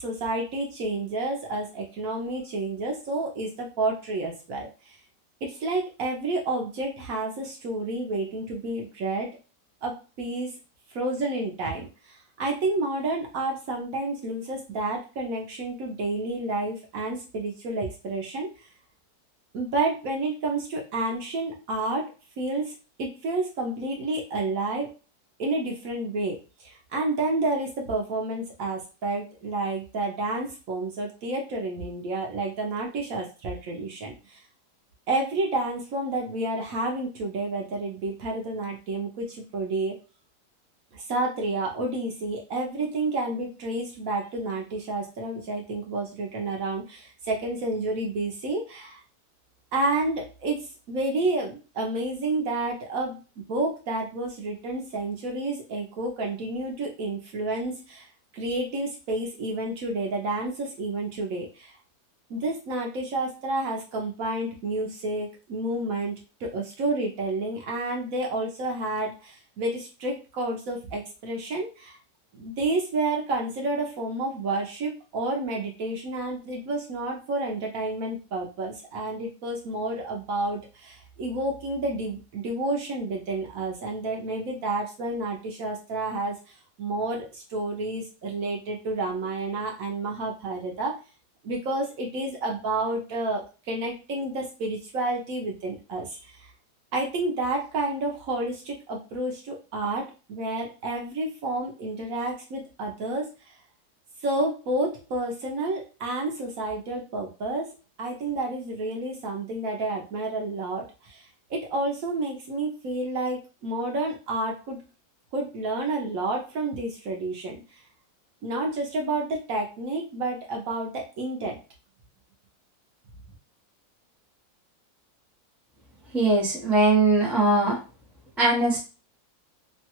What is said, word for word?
society changes, as economy changes, so is the pottery as well. It's like every object has a story waiting to be read, a piece frozen in time. I think modern art sometimes loses that connection to daily life and spiritual expression, but when it comes to ancient art, feels it feels completely alive in a different way. And then there is the performance aspect, like the dance forms or theater in India, like the Natya Shastra tradition. Every dance form that we are having today, whether it be Bharatanatyam, Kuchipudi, Satriya, Odissi, everything can be traced back to Natya Shastra, which I think was written around second century B C. And it's very amazing that a book that was written centuries ago continued to influence creative space even today, the dances even today. This Natya Shastra has combined music, movement, to uh, storytelling, and they also had very strict codes of expression. These were considered a form of worship or meditation, and it was not for entertainment purpose, and it was more about evoking the de- devotion within us. And then maybe that's why Natya Shastra has more stories related to Ramayana and Mahabharata, because it is about uh, connecting the spirituality within us. I think that kind of holistic approach to art, where every form interacts with others, serve both personal and societal purpose, I think that is really something that I admire a lot. It also makes me feel like modern art could could learn a lot from this tradition, not just about the technique but about the intent. Yes, when uh, an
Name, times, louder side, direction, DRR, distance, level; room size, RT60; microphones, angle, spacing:
voice 1, 0.0-5.0 5.4-9.3 9.8-10.6 10.9-18.5 19.5-24.9 25.4-34.4 35.1-40.0 40.9-49.0 49.7-58.1 58.3-61.8 62.3-66.2 66.4-72.0 72.3-91.0 91.4-96.5 96.9-103.3 104.2-107.7 108.0-114.8 115.3-117.6 118.4-121.6, right 2 dB, 65° right, 1 dB, 0.9 m, -30 dB
voice 2, 126.1-127.8 128.4-128.8, right 2 dB, ahead, -3 dB, 0.3 m, -21 dB
3.0 x 2.2 x 2.9 m, 0.32 s
omnidirectional pair, 1.8 m